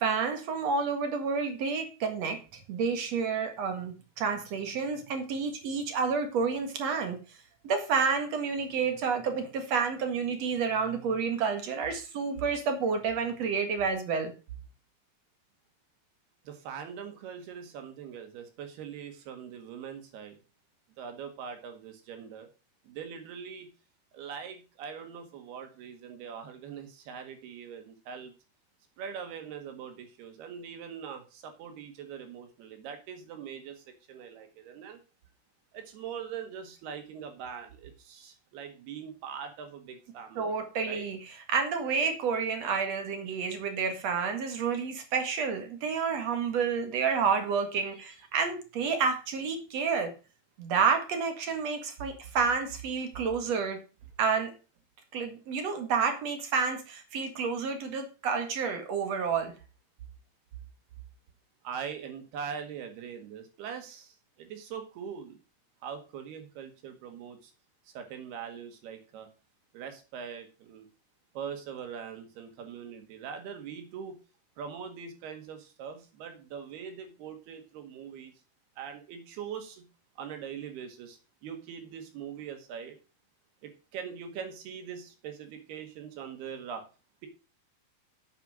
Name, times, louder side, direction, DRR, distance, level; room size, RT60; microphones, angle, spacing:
voice 1, 0.0-7.2 7.6-14.3 40.4-50.1 50.6-53.8 54.2-54.5 55.1-59.5, right 5 dB, 50° right, 6 dB, 2.4 m, -29 dB
voice 2, 16.5-20.4 21.0-22.5 22.9-23.7 24.1-28.3 29.0-35.0 35.7-40.6 40.9-41.1 61.6-65.4 65.8-67.5 67.9-69.3 69.7-70.9 71.4-74.2 74.6-78.3 78.8-79.9 80.2-83.0 83.6-86.8, right 7 dB, 75° right, 6 dB, 3.7 m, -42 dB
8.9 x 8.1 x 6.3 m, 0.32 s
omnidirectional pair, 4.7 m